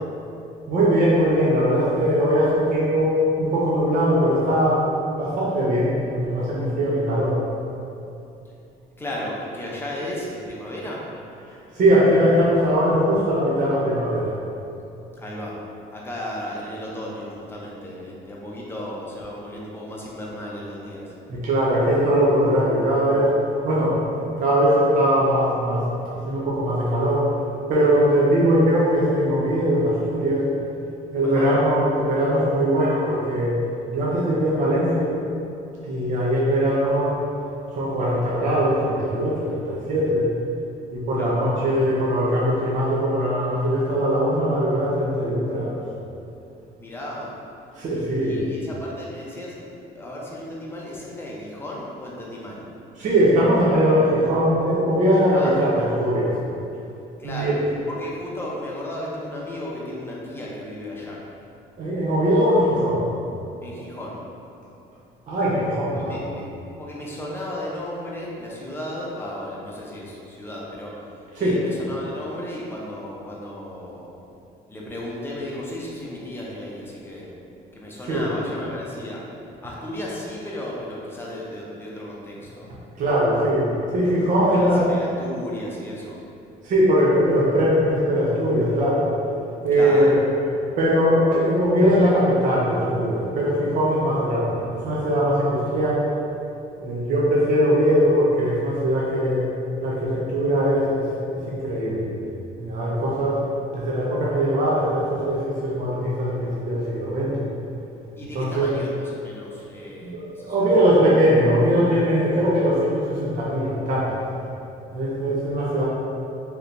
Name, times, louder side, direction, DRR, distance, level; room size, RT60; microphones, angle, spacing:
voice 1, 0.7-4.9 5.2-7.4 11.7-14.4 21.3-23.3 23.6-24.0 24.4-25.8 26.1-27.3 27.7-30.4 31.1-33.5 33.9-35.1 35.9-37.2 37.7-40.3 40.9-45.8 47.7-48.5 53.0-56.3 57.2-57.5 61.8-63.1 65.3-66.2 71.4-71.6 78.1-78.3 83.0-84.9 86.6-89.1 89.6-90.2 90.7-96.1 96.8-99.4 99.8-102.1 102.6-103.4 103.7-107.5 108.3-108.7 110.0-114.1 114.9-115.8, equal, 50° right, -7 dB, 0.6 m, -21 dB
voice 2, 9.0-11.0 15.2-15.5 15.9-21.4 31.2-31.5 41.2-41.4 46.8-47.3 47.9-52.6 55.4-55.8 57.2-57.5 57.9-61.2 63.6-64.2 65.9-66.4 66.8-70.9 71.4-74.1 74.7-77.3 77.7-79.2 79.6-82.7 84.2-86.2 89.7-90.2 108.2-110.7, left 1 dB, 15° left, -4 dB, 0.6 m, -35 dB
3.3 x 2.8 x 2.5 m, 2.6 s
cardioid pair, 110°, 17 cm